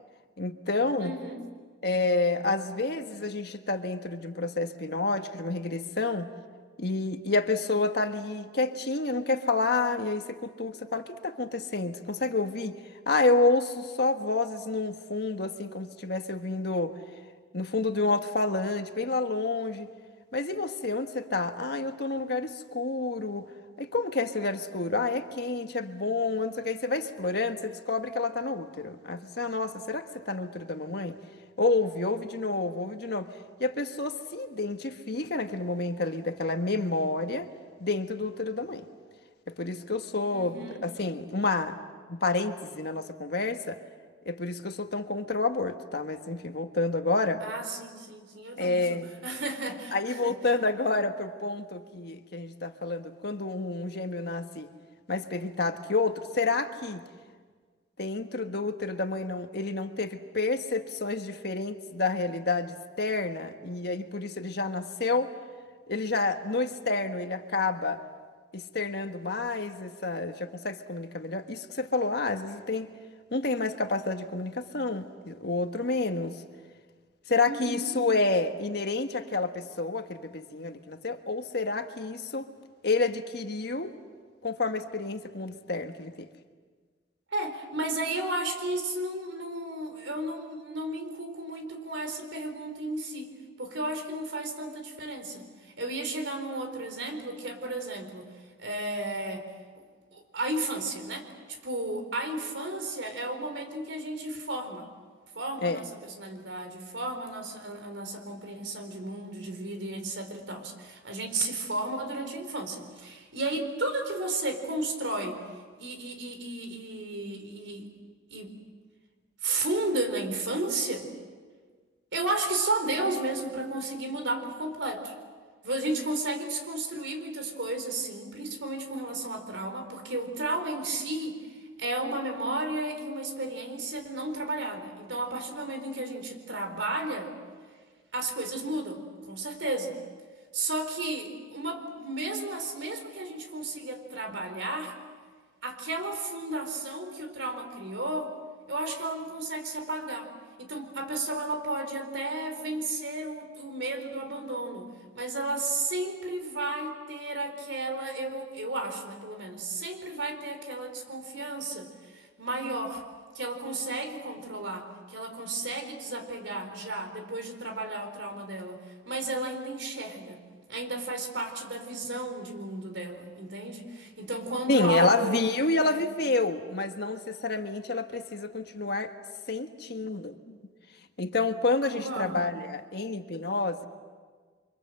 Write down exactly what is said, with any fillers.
Então, Uhum. é, às vezes a gente está dentro de um processo hipnótico, de uma regressão, e, e a pessoa está ali quietinha, não quer falar, e aí você cutuca, você fala, o que está acontecendo? Você consegue ouvir? Ah, eu ouço só vozes no fundo, assim, como se estivesse ouvindo no fundo de um alto-falante, bem lá longe. Mas e você? Onde você tá? Ah, eu tô num lugar escuro. E como que é esse lugar escuro? Ah, é quente, é bom, não sei o que. Aí você vai explorando, você descobre que ela tá no útero. Aí você, ah, nossa, será que você tá no útero da mamãe? Ouve, ouve de novo, ouve de novo. E a pessoa se identifica naquele momento ali, daquela memória, dentro do útero da mãe. É por isso que eu sou, Uhum. assim, uma, um parêntese na nossa conversa, é por isso que eu sou tão contra o aborto, tá? Mas enfim, voltando agora, Ah, sim, sim, sim, eu também sou. aí voltando agora para o ponto que, que a gente está falando, quando um, um gêmeo nasce mais pevitado que outro, será que dentro do útero da mãe não, ele não teve percepções diferentes da realidade externa e aí por isso ele já nasceu, ele já no externo ele acaba externando mais, essa, já consegue se comunicar melhor? Isso que você falou, ah, às vezes tem, um tem mais capacidade de comunicação, o outro menos. Será que isso é inerente àquela pessoa, aquele bebezinho ali que nasceu? Ou será que isso ele adquiriu conforme a experiência com o mundo externo que ele teve? É, mas aí eu acho que isso não, não- eu não, não me inculco muito com essa pergunta em si, porque eu acho que não faz tanta diferença. Eu ia chegar num outro exemplo, que é, por exemplo, é, a infância, né? Tipo, a infância é o momento em que a gente forma. Forma a nossa É, personalidade, forma a nossa, a a nossa compreensão de mundo, de vida e etc e tal. A gente se forma durante a infância. E aí, tudo que você constrói e, e, e, e, e, e funda na infância, eu acho que só Deus mesmo para conseguir mudar por completo. A gente consegue desconstruir muitas coisas, sim, principalmente com relação a trauma, porque o trauma em si é uma memória e uma experiência não trabalhada. Então, a partir do momento em que a gente trabalha, as coisas mudam, com certeza. Só que uma, mesmo, as- mesmo que a gente consiga trabalhar, aquela fundação que o trauma criou, eu acho que ela não consegue se apagar. Então a pessoa ela pode até vencer o, o medo do abandono, mas ela sempre vai ter aquela, eu, eu acho, né, pelo menos, sempre vai ter aquela desconfiança maior que ela consegue controlar, que ela consegue desapegar já depois de trabalhar o trauma dela, mas ela ainda enxerga, ainda faz parte da visão de mundo dela, entende? Então quando sim, ela algo viu e ela viveu, mas não necessariamente ela precisa continuar sentindo. Então, quando a gente concordo. trabalha em hipnose,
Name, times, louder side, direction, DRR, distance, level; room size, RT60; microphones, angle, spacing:
voice 1, 0.4-1.1 1.8-6.3 6.8-12.8 13.1-17.0 17.5-19.9 20.3-23.5 23.8-31.2 31.6-33.3 33.6-37.5 37.8-38.8 39.5-41.8 42.1-43.8 44.2-47.4 48.6-49.1 49.9-54.7 55.1-57.0 58.0-65.3 65.9-68.0 68.5-72.9 73.3-76.4 77.3-82.5 82.8-83.9 84.4-86.3 105.6-105.8 174.7-179.1 179.5-180.6 181.2-183.9, left 3 dB, 55° left, 7 dB, 1.5 m, -29 dB
voice 2, 1.0-1.4 40.3-40.9 47.4-50.4 77.4-78.0 87.3-93.3 93.6-95.5 95.8-98.3 98.6-99.4 100.1-104.9 105.3-115.4 115.8-117.9 118.3-118.5 119.4-121.1 122.1-125.1 125.6-131.4 131.8-137.3 138.1-140.0 140.5-144.9 145.6-148.3 148.7-150.3 150.6-154.9 155.1-163.0 163.3-170.4 170.7-175.4 175.8-176.0 181.8-182.5, right 2 dB, 75° right, 6 dB, 4.4 m, -33 dB
29.5 x 25.0 x 7.7 m, 1.5 s
head